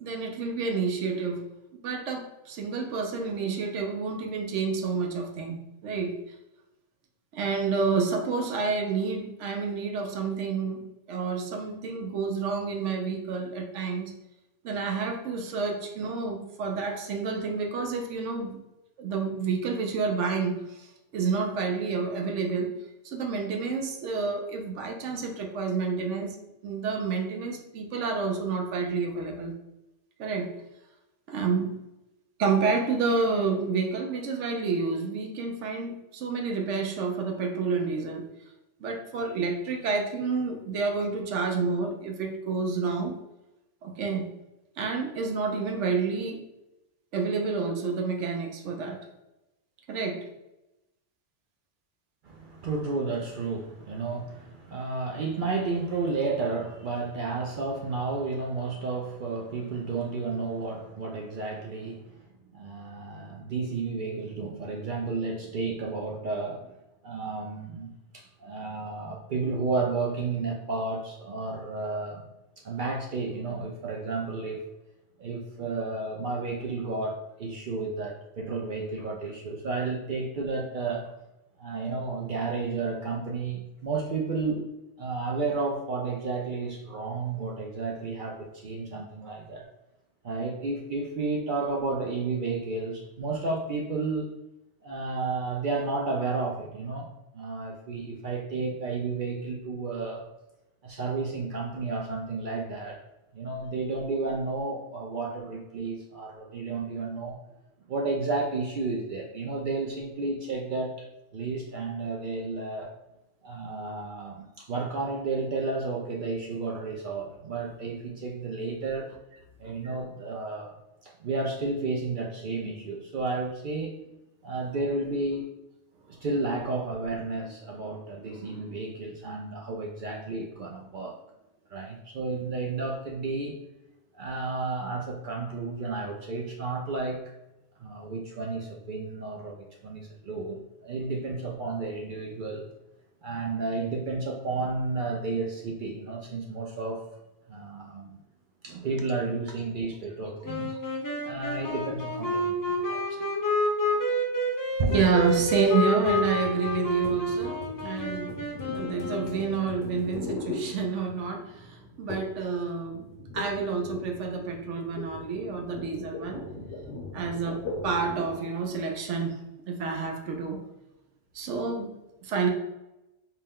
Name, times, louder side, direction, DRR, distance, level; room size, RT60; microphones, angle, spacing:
voice 1, 0.0-1.5 1.8-6.1 7.3-14.1 14.6-18.6 19.0-22.7 23.0-26.4 26.6-29.5 30.2-30.5 31.3-31.8 32.4-38.3 38.8-43.1 43.8-44.3 44.8-46.4 47.1-49.0 49.9-50.3 154.9-158.3 158.7-163.1 163.3-166.5 167.1-169.4 169.7-170.6 171.3-171.9 172.2-172.5, right 4 dB, 85° right, 3 dB, 0.9 m, -29 dB
voice 2, 52.2-62.2 62.5-66.7 67.0-72.3 72.6-74.6 75.2-81.1 81.6-84.7 85.0-89.7 90.2-94.3 94.8-100.3 100.8-103.0 103.3-107.4 107.9-111.1 111.3-112.9 113.4-119.1 119.6-120.7 121.0-124.1 124.4-125.5 126.2-131.2 131.7-133.6 134.2-137.2 137.8-142.6 143.2-147.0 147.5-148.2 148.6-150.8 151.2-153.3 154.8-155.0, right 3 dB, 60° right, 0 dB, 0.6 m, -32 dB
sound 1, 150.4-159.6, equal, 20° left, 0.6 m, -29 dB
sound 2, 155.0-161.3 162.1-162.5 162.7-168.4, left 2 dB, 70° left, 1.1 m, -39 dB
4.3 x 2.1 x 3.5 m, 0.95 s
omnidirectional pair, 1.2 m